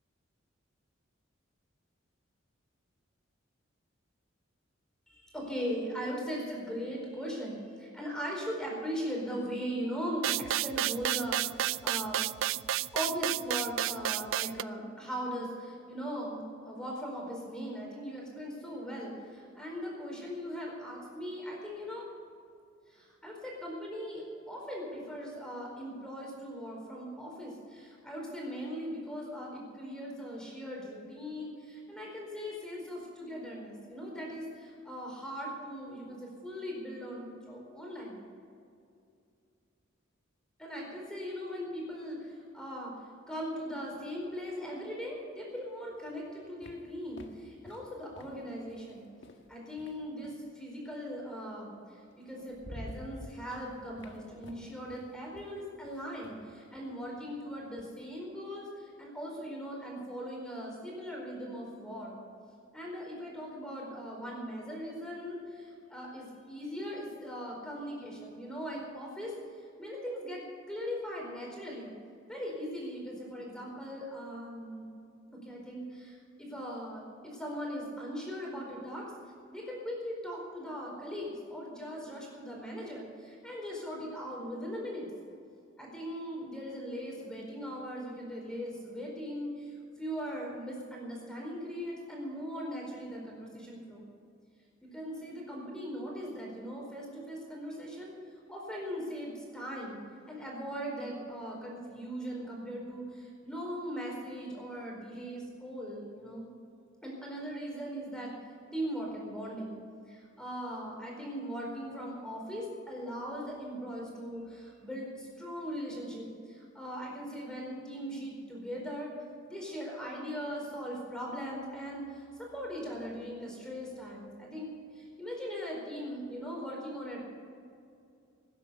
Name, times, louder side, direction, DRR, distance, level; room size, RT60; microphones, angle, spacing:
voice 1, 5.1-12.2 12.9-22.0 22.9-38.2 40.6-49.0 49.5-62.2 62.7-69.3 69.8-70.4 70.7-71.9 72.3-74.8 75.4-79.1 79.5-85.1 85.8-94.0 94.9-98.1 98.5-100.0 100.3-106.4 107.0-108.3 108.7-109.7 110.1-119.1 119.5-127.2, equal, 5° left, -2 dB, 4.4 m, -39 dB
sound 1, 10.2-14.6, right 12 dB, 80° right, 0.4 m, -31 dB
sound 2, 45.9-50.5 51.8-51.9 52.3-57.9, left 1 dB, 65° left, 1.5 m, -51 dB
19.5 x 10.5 x 7.0 m, 2.4 s
head